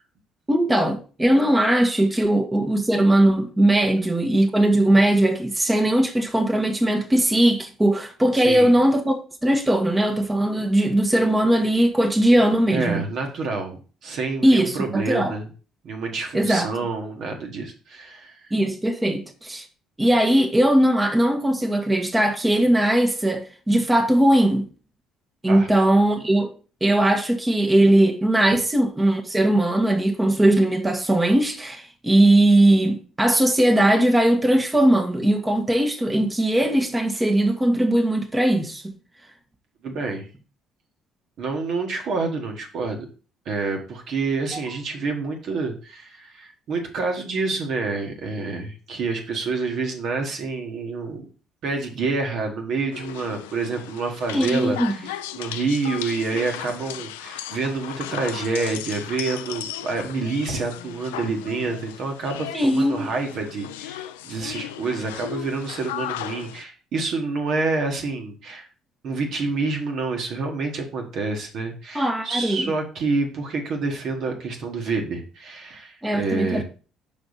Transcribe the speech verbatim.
Então, eu não acho que o o o ser humano médio, e quando eu digo médio é que sem nenhum tipo de comprometimento psíquico, porque aí eu Sim. não tô falando de transtorno, né, eu tô falando de do ser humano ali cotidiano É, mesmo. natural, sem nenhum Isso, natural. problema, nenhuma Exato. disfunção, nada disso. Isso, perfeito. E aí eu não a não consigo acreditar que ele nasça de fato ruim. Tá. Então eu eu acho que ele nasce um um ser humano ali com suas limitações, e a sociedade vai o transformando, e o contexto em que ele está inserido contribui muito para isso. Tudo bem. Não não discordo, não discordo. É, porque, assim, a gente vê muita muito caso disso, né, eh, que as pessoas às vezes nascem em um pé de guerra, no meio de uma por exemplo, numa favela no Rio, e aí acabam vendo muita tragédia, vendo a milícia atuando ali dentro, então acaba tomando Sim. raiva de dessas coisas, acaba virando um ser humano ruim. Isso não é, assim, um vitimismo não, isso realmente acontece, né. Claro. Só que por que que eu defendo a questão do Weber? É, eu também quero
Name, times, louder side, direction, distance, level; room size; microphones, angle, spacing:
voice 1, 0.5-13.0 14.4-15.3 16.3-16.7 18.5-19.6 20.0-24.7 25.4-26.5 26.8-38.9 54.3-54.9 62.5-63.1 71.9-72.7 76.0-76.6, right 1 dB, 15° right, 1.2 m, -19 dB
voice 2, 8.3-8.7 12.7-15.5 15.8-18.4 25.5-25.7 28.5-28.6 39.8-40.3 41.4-43.0 43.4-51.3 51.6-68.7 69.0-76.6, right 3 dB, 55° right, 1.5 m, -28 dB
sound 1, 52.9-66.6, left 12 dB, 75° left, 0.4 m, -36 dB
5.8 x 5.4 x 4.0 m
figure-of-eight pair, 50°, 0 cm